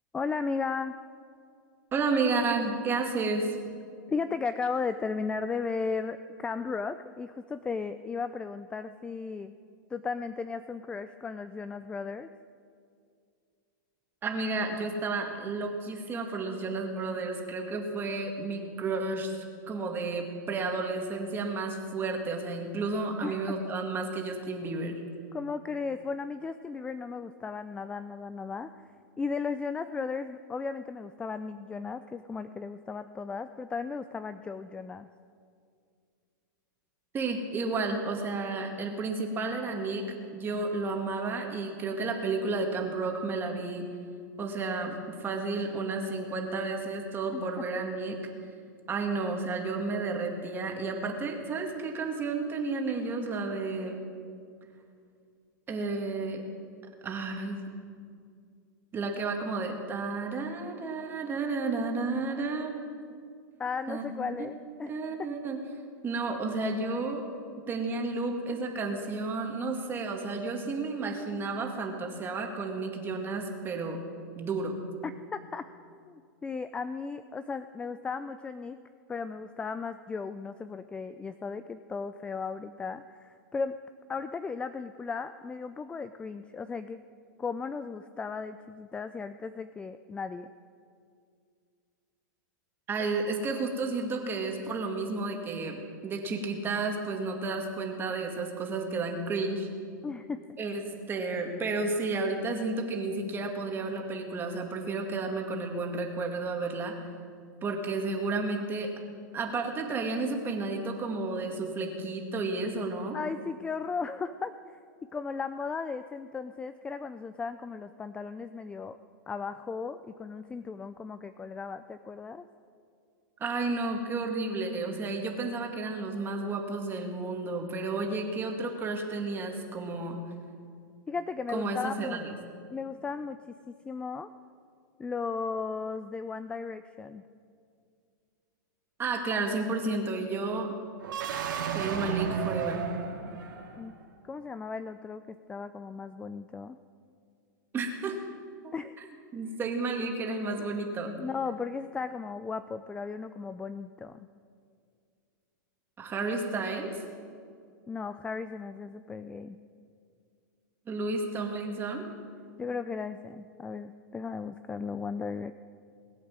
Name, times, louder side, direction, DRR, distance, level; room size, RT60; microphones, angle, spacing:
voice 1, 0.1-1.0 4.1-9.5 9.9-12.3 23.2-23.4 25.3-28.8 29.2-35.1 47.3-47.4 63.6-64.9 75.0-75.6 75.9-78.8 79.1-83.8 84.1-87.0 87.4-90.5 100.0-100.6 113.1-114.5 115.1-119.0 119.3-122.4 131.1-132.2 132.7-133.4 133.7-134.3 135.0-137.2 143.8-144.0 144.3-146.8 148.7-149.0 151.2-154.2 157.9-159.6 162.6-165.5, left 5 dB, 10° left, 12 dB, 0.3 m, -35 dB
voice 2, 1.9-3.6 14.2-19.3 19.7-24.9 37.1-43.8 44.4-48.2 48.9-54.0 55.7-56.4 57.0-57.6 58.9-62.8 63.9-64.0 64.9-65.6 66.0-67.2 67.7-74.0 74.4-74.8 92.9-99.7 100.6-107.0 107.6-108.9 109.3-113.2 123.4-130.2 131.5-132.4 139.0-140.7 141.7-142.9 147.7-148.2 148.6-149.1 149.3-151.2 156.0-156.9 160.9-162.0, right 3 dB, 20° right, 2 dB, 2.2 m, -32 dB
sound 1, 141.0-144.0, right 7 dB, 75° right, 2.2 m, -33 dB
20.0 x 8.5 x 7.4 m, 2.3 s
hypercardioid pair, 135°, 11 cm